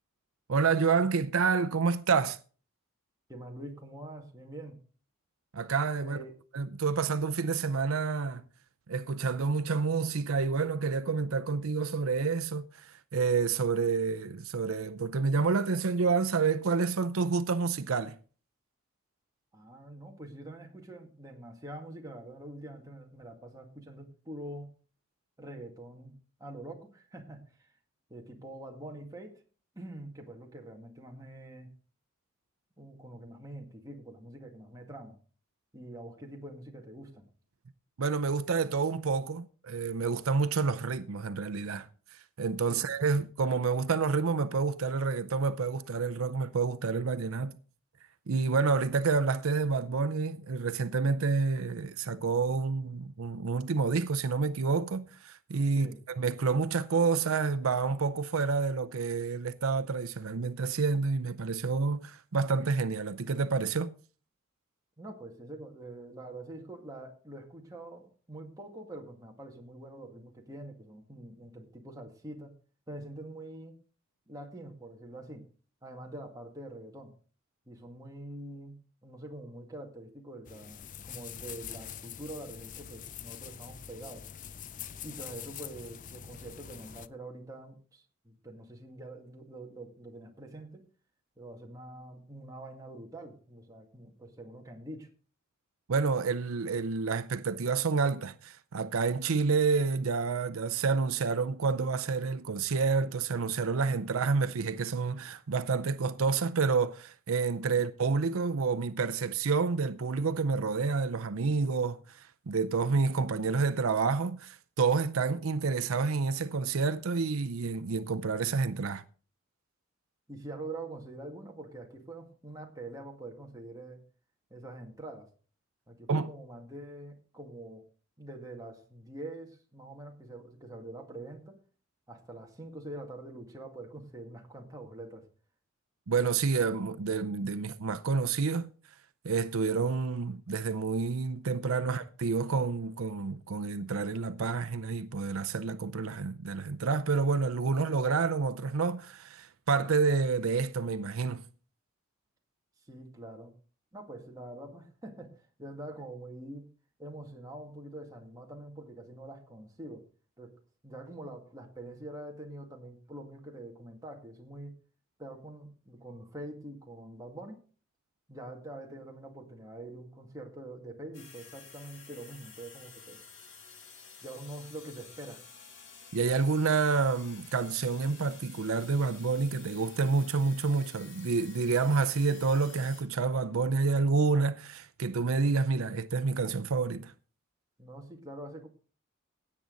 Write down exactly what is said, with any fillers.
Hola Joan, ¿qué tal? ¿Cómo estás? ¿Qué más, Luis? ¿Cómo vas? Bien, bien. Acá, eh, bueno, Eh, eh, estuve pasando un fin de semana escuchando mucha música y bueno, quería comentar contigo sobre eso, eh, sobre, sobre, porque me llamó la atención, Joan, saber cuáles son tus gustos musicales. ah, no, pues yo también escucho demasiada música, la verdad, últimamente me, me la paso escuchando puro reggaetón a lo loco, de tipo Bad Bunny Fate, que pues lo que realmente más me, uh, con lo que más me identifico, con la música que más me trama. ¿Y a vos qué tipo de música te gusta? Bueno, me gusta de todo un poco, eh, me gustan mucho los ritmos en realidad. Entonces, Sí. como me gustan los ritmos, me puede gustar el reggaetón, me puede gustar el rock, me puede gustar el vallenato. Y bueno, ahorita que hablaste de Bad Bunny, eh, recientemente sacó un, un- un último disco, si no me equivoco, y Sí. mezcló muchas cosas, va un poco fuera de lo que él estaba tradicionalmente haciendo y me pareció bastante genial. ¿A ti qué te pareció? No, pues ese, co- eh, la verdad ese disco la- lo he escuchado muy poco, pero pues me ha parecido muy bueno los ritmos que tiene, que son como entre tipo salsita, o sea, se sienten muy latinos, por decirlo así, además de la parte de reggaetón, y son muy, no sé, como muy característicos de la, como de la cultura o la región que pues nosotros estamos pegados. Y tras eso, pues los conciertos que nos va a hacer ahorita, pues, pues, no sé si ya lo, lo, lo- lo tenías presente, pero va a ser una, una vaina brutal, o sea, como, pues según lo que han dicho. Bueno, el- el- las expectativas son altas. Acá en Chile ya, ya se anunciaron cuándo va a ser el concierto, se anunciaron las entradas, me fijé que son bastante costosas, pero eh, entre el público o mi percepción del público que me rodea, de los amigos, de todos mis compañeros de trabajo, todos están interesados en ese concierto y, y en, y en comprar esas entradas. Y si has logrado conseguir alguna, porque aquí fue una pelea para poder conseguir eh, esas entradas. Aquí fue ¿Cómo? como más de, como desde las diez más o menos que se, que se abrió la preventa, hasta las cinco o seis de la tarde luché para poder conseguir unas cuantas boletas. Bueno, sí, de, de- de mis más conocidos, eh, estuvieron desde muy tempranos activos con, con- con entrar en la página y poder hacer la compra de las, en- de las entradas, pero bueno, algunos lograron, otros no. Parte de, de esto, me imagino. Sí, claro. No, pues la verdad, pues, yo andaba como muy emocionado, un poquito desanimado también porque casi no las consigo. Pero ya como la, la experiencia ya la he tenido también por lo mismo que te comentaba, que yo soy muy pegado con, con Fate y con Bad Bunny, ya te había tenido también la oportunidad de ir a un concierto de, de Fate y fue exactamente lo mismo. Entonces como que pues ya uno es lo que se espera. ¿Y hay alguna mm, canción en particular de Bad Bunny que te guste mucho, mucho, mucho? Di- diríamos así, de todo lo que has escuchado de Bad Bunny, ¿hay alguna que tú me digas, mira, esta es mi canción favorita? No, sí, claro, hace,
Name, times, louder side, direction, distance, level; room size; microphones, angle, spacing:
voice 1, 0.5-2.4 5.5-6.2 6.5-8.4 8.9-18.2 38.0-47.5 48.3-55.9 56.2-63.9 95.9-119.0 126.1-126.3 136.1-138.7 139.2-151.5 176.1-187.1, right 4 dB, 85° right, 0.6 m, -29 dB
voice 2, 3.3-4.8 6.0-6.3 19.5-24.7 25.4-27.7 28.1-29.3 29.7-31.7 32.8-35.2 35.7-37.2 42.7-42.9 55.8-56.0 65.0-72.5 72.9-73.8 74.3-75.4 75.8-77.1 77.7-78.8 79.0-84.3 85.0-90.8 91.4-95.1 120.3-124.0 124.5-125.3 125.9-127.8 128.2-131.6 132.1-135.2 152.9-153.5 153.9-156.7 157.0-160.0 160.4-160.6 160.8-164.8 165.2-167.6 168.3-173.2 174.2-175.4 187.8-188.7, right 1 dB, 15° right, 2.1 m, -45 dB
jalousie against wind, 80.4-87.1, left 9 dB, 40° left, 0.4 m, -44 dB
sound 1, 171.1-183.0, left 5 dB, 65° left, 3.0 m, -51 dB
16.5 x 8.4 x 3.9 m
head